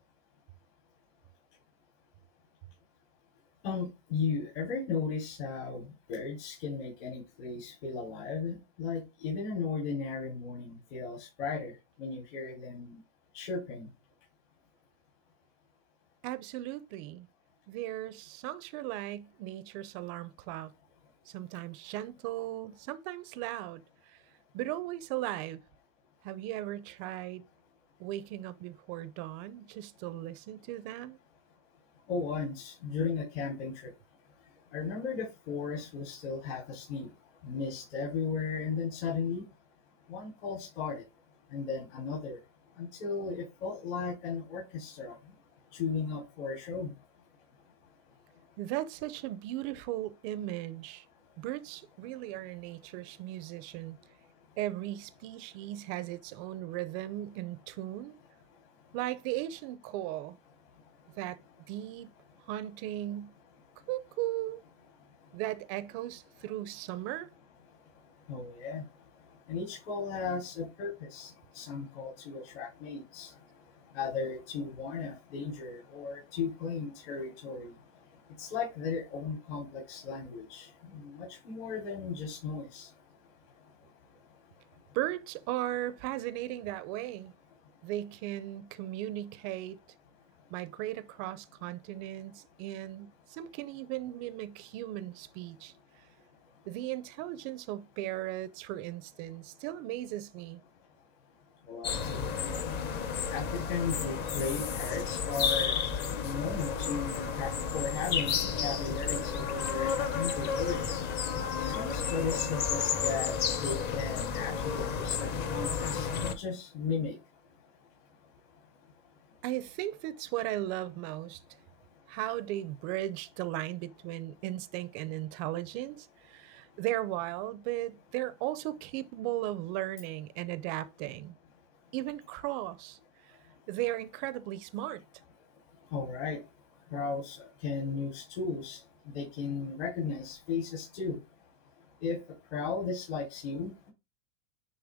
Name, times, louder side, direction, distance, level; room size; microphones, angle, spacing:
voice 1, 3.6-13.0 13.3-13.9 32.1-33.9 34.7-37.1 37.4-39.5 40.1-41.1 41.5-42.4 42.7-45.3 45.7-47.0 58.8-58.9 60.7-61.2 65.1-65.4 67.7-83.9 84.2-84.4 84.7-84.8 101.6-102.6 103.3-111.1 111.7-117.2 121.9-122.0 133.3-133.6 135.8-136.5 136.9-141.2 141.8-143.9, left 5 dB, 60° left, 3.8 m, -36 dB
voice 2, 16.2-17.3 17.7-20.7 21.3-23.8 24.1-24.2 24.5-25.6 26.2-27.4 28.0-31.2 48.6-51.0 51.4-54.0 54.6-58.1 58.9-60.4 61.2-61.4 61.7-62.1 62.5-63.3 63.9-64.6 65.3-67.3 84.9-87.3 87.8-89.8 90.5-95.7 96.7-100.6 119.4-121.4 122.1-131.4 131.9-133.0 133.2-133.3 133.7-135.0, right 15 dB, 30° right, 0.4 m, -37 dB
sound 1, 101.8-116.3, left 7 dB, 25° left, 0.7 m, -32 dB
9.8 x 3.3 x 3.5 m
supercardioid pair, 150°, 39 cm